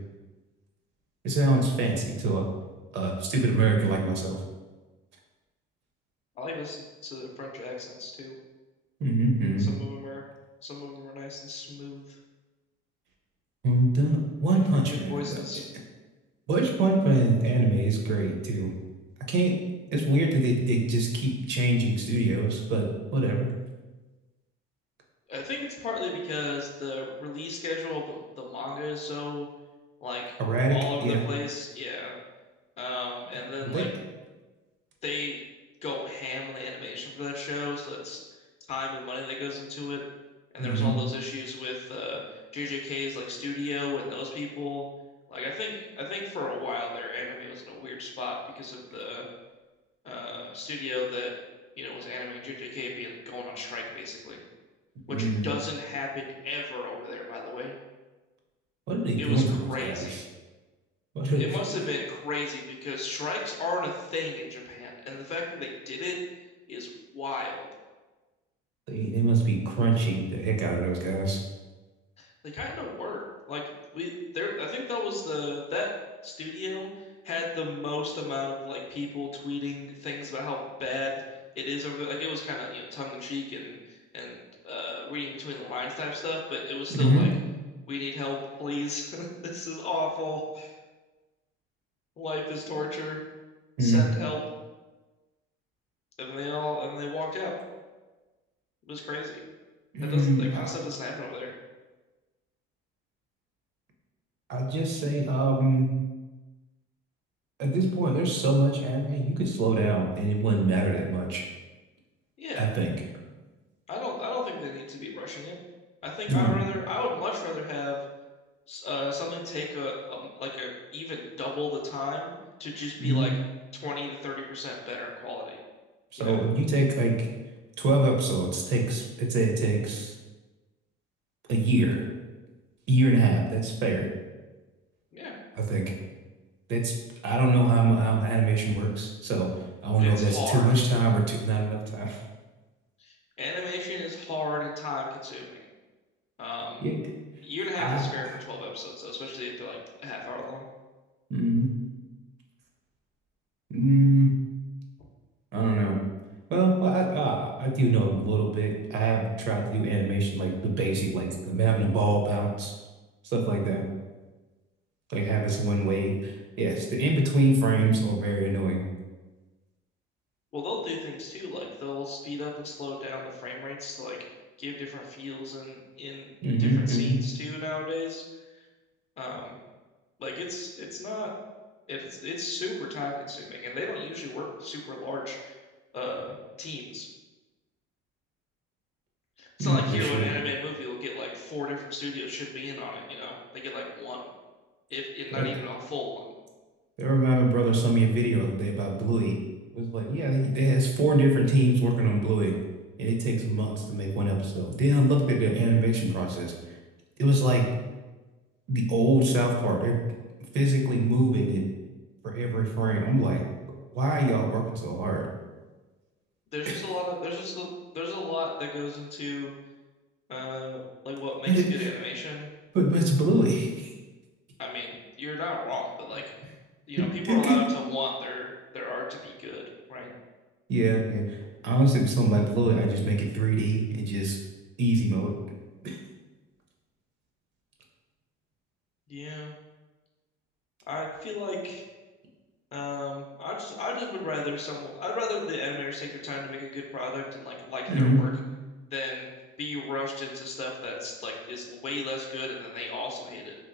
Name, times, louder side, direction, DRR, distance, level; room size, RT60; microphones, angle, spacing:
voice 1, 1.2-2.4 2.9-4.4 9.0-9.7 13.6-15.4 16.5-18.7 19.3-19.5 19.9-22.9 23.1-23.5 30.4-31.2 33.6-33.8 40.6-41.0 55.1-55.5 58.9-59.5 59.8-60.2 61.1-61.4 68.9-71.4 86.9-87.3 93.8-94.1 99.9-100.6 104.5-105.9 107.6-111.4 112.5-112.9 116.3-116.5 123.0-123.3 126.1-127.3 127.8-130.1 131.5-132.0 132.9-134.1 135.5-135.9 136.7-136.9 137.2-139.5 139.8-142.2 146.8-147.0 147.8-148.4 151.3-151.7 153.7-154.3 155.5-156.0 156.5-162.7 163.2-163.8 165.1-168.8 176.4-177.2 189.6-190.3 195.4-195.5 197.0-199.4 199.7-202.5 203.0-206.7 207.2-207.6 208.7-210.0 210.5-211.6 212.2-213.4 213.9-215.2 216.7-216.8 221.5-221.9 222.7-223.9 227.2-227.6 230.7-234.4 234.8-235.3 235.8-236.0 247.9-248.2, right 2 dB, 60° right, 1 dB, 0.6 m, -24 dB
voice 2, 6.4-8.3 9.6-10.3 10.6-12.2 14.5-14.6 15.1-15.6 25.3-29.5 30.0-30.4 30.7-32.2 32.8-33.9 35.0-35.4 35.8-38.2 38.7-40.0 40.5-44.9 45.3-49.3 50.0-51.3 51.8-54.4 55.1-57.7 59.2-60.2 61.3-66.1 66.7-67.7 72.2-73.6 73.9-75.9 76.2-84.4 84.6-87.3 87.9-90.8 92.2-93.2 93.8-94.4 96.2-97.5 98.9-99.4 100.0-101.6 112.4-112.7 113.9-115.6 116.0-118.0 118.7-122.3 122.6-123.3 123.7-125.6 126.2-126.4 135.1-135.3 140.0-140.6 143.0-145.6 146.4-146.8 147.4-150.7 170.5-174.2 174.6-176.3 176.6-178.2 178.5-178.7 179.2-179.6 180.2-181.3 181.9-185.6 185.9-187.1 189.4-194.3 194.9-196.2 216.5-219.5 220.3-222.5 224.6-226.2 226.9-229.6 229.9-230.1 239.1-239.5 240.9-241.9 242.7-248.3 248.9-253.5, left 3 dB, 35° left, 1 dB, 0.4 m, -34 dB
3.0 x 2.9 x 2.5 m, 1.2 s
cardioid pair, 150°, 20 cm